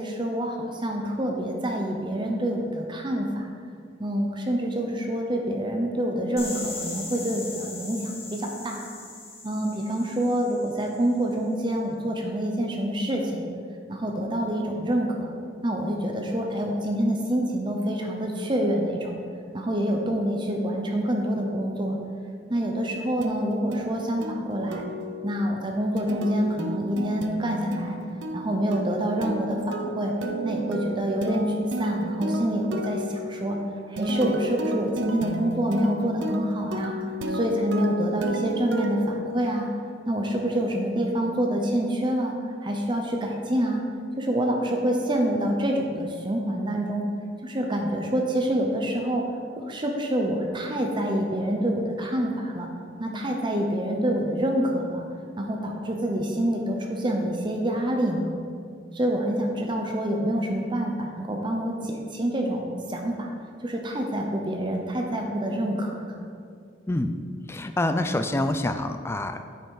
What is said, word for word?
其实我好像特别在意别人对我的看法，嗯，甚至就是说对别人对我的认可可能会对我的影响比较大。嗯，比方说，如果在工作中间我做成了一件什么事情，然后得到了一种认可，那我会觉得说，哎，我今天的心情都非常的雀跃那种，然后也有动力去完成更多的工作。那有的时候呢，如果说相反过来，那我在工作中间可能一天干下来，然后没有得到任何的反馈，那也会觉得有点沮丧，然后心里也会在想说，哎，是不是不是我今天的工作没有做得很好呀，所以才没有得到一些正面的反馈啊？那我是不是有什么地方做得欠缺了，还需要去改进啊？就是我老是会陷入到这种的循环当中，就是感觉说，其实有的时候是不是我太在意别人对我的看法了，那太在意别人对我的认可了，然后导致自己心里都出现了一些压力呢？所以我很想知道说，有没有什么办法能够帮我减轻这种想法，就是太在乎别人，太在乎的认可呢？嗯，呃，那首先我想啊、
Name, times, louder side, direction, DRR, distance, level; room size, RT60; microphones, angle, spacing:
voice 1, 0.0-3.5 4.0-8.9 9.4-13.5 13.9-15.3 15.6-19.2 19.5-22.0 22.5-24.9 25.2-28.0 28.3-30.1 30.4-33.6 33.9-37.0 37.3-39.7 40.1-42.3 42.6-43.8 44.2-47.1 47.4-49.2 49.6-52.7 53.0-55.1 55.4-58.4 58.9-63.3 63.6-66.3, equal, 25° right, 1 dB, 0.7 m, -27 dB
sound 1, 6.4-11.1, left 3 dB, 35° left, 1.4 m, -39 dB
Pretty Pluck Sound, 23.2-39.9, right 1 dB, 75° right, 0.6 m, -32 dB
voice 2, 67.5-69.6, left 1 dB, 15° left, 8 dB, 0.4 m, -26 dB
8.7 x 5.7 x 4.8 m, 2.2 s
head